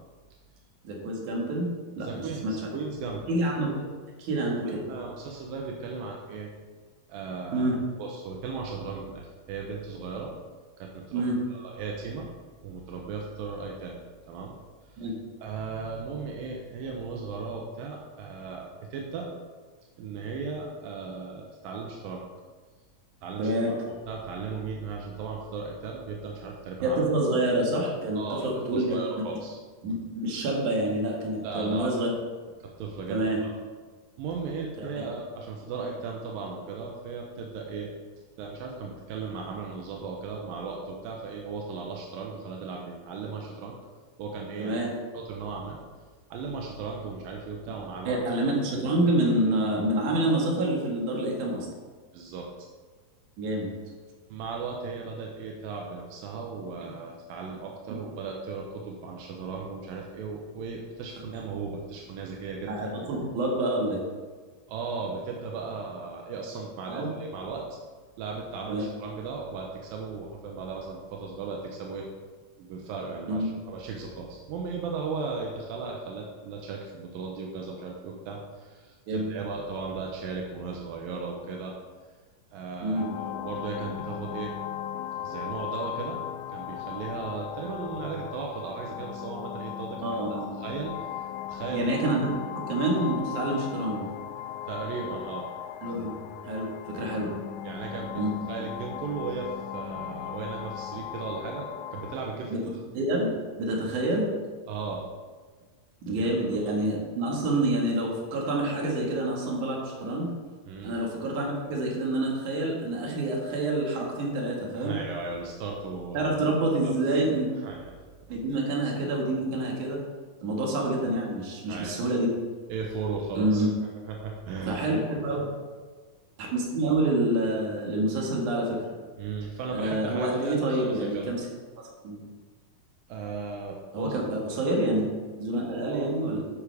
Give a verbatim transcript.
ذا كويس جامبل، لا ذا ما سمعتش كوينز عنه. كوينز احكي جامبت. لي عنه، احكي لي عنه كده. المسلسل ده بيتكلم عن ايه؟ آه امم. بص، هو بيتكلم عن شطرنج من الاخر. هي بنت صغيره كانت متربيه، امم. هي يتيمه ومتربيه في دار ايتام. تمام. آه المهم ايه، هي من وهي صغيره وبتاع آه بتبدا ان هي آه تتعلم شطرنج. تتعلم تمام. شطرنج وبتاع، بتعلمه مين؟ هي عشان طبعا في دار ايتام بيبدا مش عارف تقريبا هي عن طفلة صغيرة صح؟ كانت اه طفلة طفله بتقول كانت صغيره كانت خالص. م- مش شابة يعني، لا كانت لا من لا وهي لا، صغيرة. كانت طفله جدا. تمام. المهم ايه، تمام. هي عشان في دار ايتام طبعا وكده، فهي بتبدا ايه، لا مش عارف، كانت بتتكلم مع عامل النظافه وكده مع الوقت وبتاع، فايه هو طلع لها شطرنج وخلاها تلعب بيه، علمها شطرنج. هو كان ايه يعني تمام. شاطر نوعا ما، علمها شطرنج ومش عارف ايه وبتاع، ومع هي الوقت اتعلمت الشطرنج من آه، من عامل النظافة اللي في الدار الأيتام أصلا. بالظبط. جامد. مع الوقت هي بدأت ايه تلعب بنفسها وتتعلم اكتر، وبدأت تقرا كتب عن الشطرنج ومش عارف ايه و- واكتشفوا ان هي موهوبه، اكتشفوا ان هي ذكيه جدا. هتدخل بطولات بقى ولا إيه؟ اه بتبدأ بقى هي اصلا مع الاخر ايه، مع الوقت لعبت تعلم تمام. الشطرنج ده، وبقت تكسبه حرفيا بعدها مثلا بفتره صغيره، بقت تكسبه ايه بفرق يعني، ما بقاش ما بقاش يكسب خالص. المهم ايه، بدأ هو يدخلها، يخليها لا تشارك في البطولات دي وكذا مش عارف ايه وبتاع. تبدأ جامد. هي بقى طبعا بقى تشارك وهي صغيرة وكده. آه مم. وبرضه هي كانت بتاخد ايه زي نوع دواء كده، كان بيخليها تقريبا علاج التوحد او حاجة زي كده، بس هو عامة ايه الدواء ده اه كان بيخليها اه. تتخيل تتخيل يعني هي كانت بت- كمان بتتعلم شطرنج. تقريبا اه. حلو جدا. حلو، فكرة حلوة. يعني هي كانت مم. بتتخيل الجيم كله وهي في وهي نايمة في السرير كده ولا حاجة، كانت بتلعب الجيم في دماغها. بتتخيل بتتخيل اه دي جامد. برضه. يعني انا اصلا يعني لو فكرت اعمل حاجه زي كده، انا اصلا بلعب شطرنج. انا لو فكرت اعمل حاجه زي كده ان انا اتخيل، انا اخري اتخيل حركتين ثلاثه، فاهم؟ ايوه ايوه الستارت تعرف تربط وخلاص. ازاي ان ايوه دي مكانها كده ودي مكانها كده. الموضوع صعب جدا يعني، مش مش ايوه بالسهوله دي. ايه فور وخلاص. امم. فحلو، حلو قوي. حمستني قوي لل... للمسلسل ده على فكره. امم فانا بحب آه هو الحاجات قد اللي ايه فيها طيب؟ شغل زي يعني كده. كام سيزون مثلا؟ آه هو بص، كان قصير يعني؟ سيزونات اقل هو يعني ولا؟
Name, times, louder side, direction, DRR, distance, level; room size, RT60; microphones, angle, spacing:
voice 1, 0.8-1.7 2.0-2.5 3.3-3.7 4.2-4.8 7.5-7.8 11.1-11.4 15.0-15.2 23.4-23.7 26.8-29.0 29.8-32.1 33.1-33.5 34.8-34.9 44.6-44.9 48.0-51.7 53.4-53.7 62.7-64.0 66.9-67.1 68.7-68.8 73.3-73.5 79.1-79.3 82.8-83.1 90.0-90.5 91.7-94.1 95.8-96.1 96.4-97.3 98.2-98.3 102.5-102.7 102.9-104.3 106.1-110.3 110.8-115.0 116.1-117.5 118.3-120.0 120.4-122.3 123.4-123.7 124.7-125.5 126.4-128.8 129.7-131.5 132.0-132.2 133.9-135.1 135.4-136.4, right 1 dB, 65° right, -1 dB, 3.2 m, -27 dB
voice 2, 2.0-3.2 4.6-6.5 7.1-7.7 8.0-10.3 10.8-12.3 12.6-14.0 14.3-14.5 14.8-15.1 15.4-18.7 18.9-19.3 20.0-22.2 23.2-27.0 28.2-28.5 28.7-29.6 31.4-32.0 32.6-33.5 34.2-37.9 38.4-43.8 44.2-44.8 45.1-45.8 46.3-48.2 52.1-52.5 54.3-62.9 64.7-67.6 68.2-72.1 72.6-81.7 82.5-84.5 85.2-86.2 86.5-90.1 90.6-91.0 91.5-91.9 94.7-95.5 97.6-98.2 98.5-102.7 104.7-105.1 106.2-106.8 110.7-111.0 114.8-116.3 116.8-116.9 117.6-117.9 121.7-122.1 122.7-124.8 126.5-126.6 129.2-131.3 133.1-134.2 135.5-136.1, right 4 dB, 85° right, 0 dB, 2.7 m, -36 dB
sound 1, 83.0-102.2, left 10 dB, 80° left, 2.0 m, -37 dB
12.0 x 8.4 x 3.5 m, 1.4 s
omnidirectional pair, 4.0 m